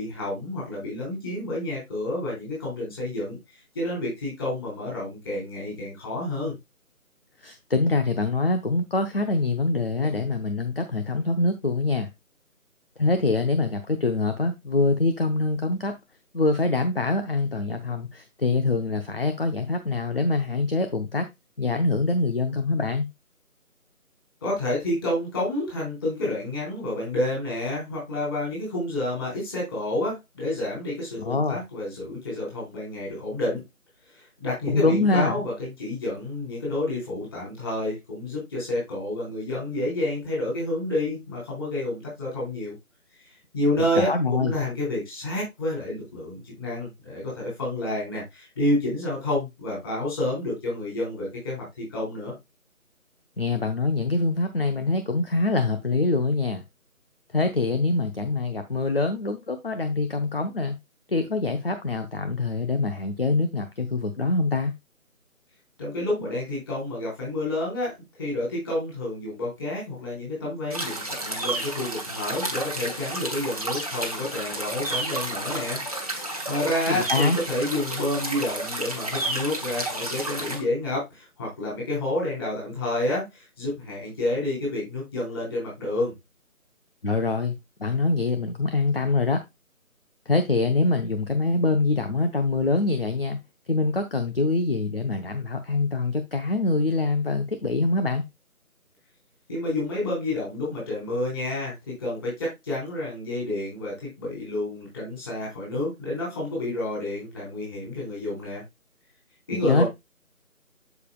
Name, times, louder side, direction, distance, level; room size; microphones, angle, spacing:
voice 1, 0.0-6.5 24.4-33.6 34.1-42.7 43.2-52.3 65.8-67.9 68.2-75.8 76.5-86.1 99.5-108.6 109.5-109.9, left 1 dB, 15° left, 4.2 m, -29 dB
voice 2, 7.4-12.1 13.0-15.9 16.3-21.3 21.6-23.1 31.2-31.6 34.7-35.4 44.0-44.5 53.4-56.6 57.3-60.8 61.1-64.7 76.9-77.4 87.0-89.4 90.3-93.4 93.7-98.2 109.6-109.9, left 3 dB, 40° left, 0.8 m, -24 dB
sound 1, 70.7-80.6, right 1 dB, 25° right, 1.0 m, -31 dB
8.1 x 7.1 x 2.3 m
figure-of-eight pair, 160°, 43 cm